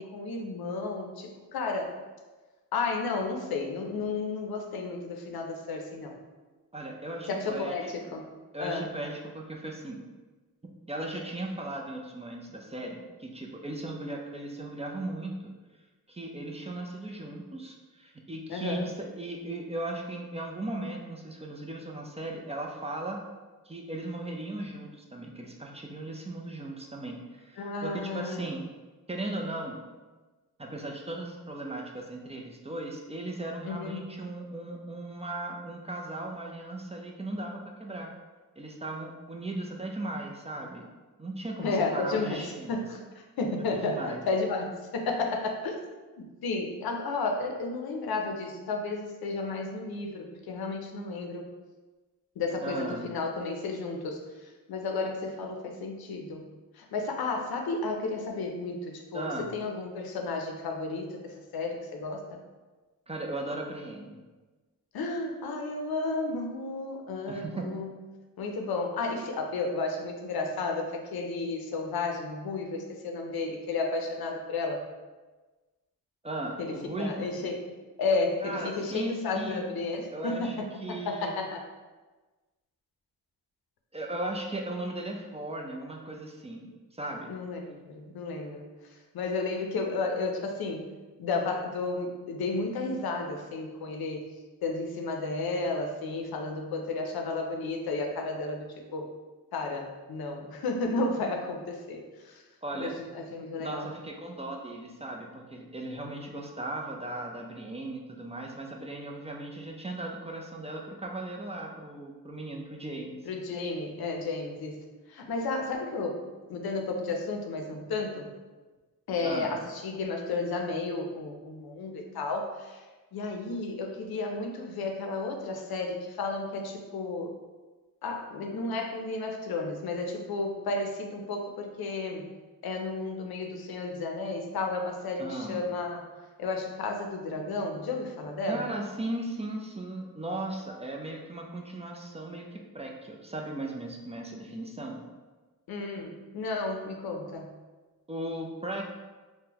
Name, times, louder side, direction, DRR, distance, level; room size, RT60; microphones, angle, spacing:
voice 1, 0.0-1.9 2.7-6.2 7.3-8.3 8.6-8.9 18.5-18.9 27.6-28.5 33.6-34.1 41.6-42.4 42.7-45.8 46.2-51.5 52.4-56.5 56.7-62.4 64.9-67.9 68.4-74.8 76.6-77.7 78.0-81.6 87.3-90.9 91.2-94.3 94.6-99.1 99.5-102.4 102.8-103.9 113.3-116.2 116.5-118.3 119.1-122.8 123.1-127.3 128.0-132.3 132.6-136.1 136.4-138.6 145.7-147.5, left 3 dB, 85° left, 3 dB, 0.5 m, -33 dB
voice 2, 6.7-7.8 8.0-8.1 8.5-10.0 10.9-15.5 16.1-23.2 23.7-28.6 29.1-29.8 30.6-38.1 38.6-40.9 41.2-42.8 43.9-44.2 52.6-53.1 59.1-59.5 63.1-64.2 67.3-67.7 76.2-77.3 78.4-79.7 80.1-81.4 83.9-87.3 102.6-103.0 103.6-113.2 119.2-119.5 135.2-135.7 138.5-145.0 148.1-148.8, right 1 dB, 20° right, 0 dB, 0.4 m, -37 dB
3.7 x 2.1 x 2.8 m, 1.3 s
cardioid pair, 65°, 36 cm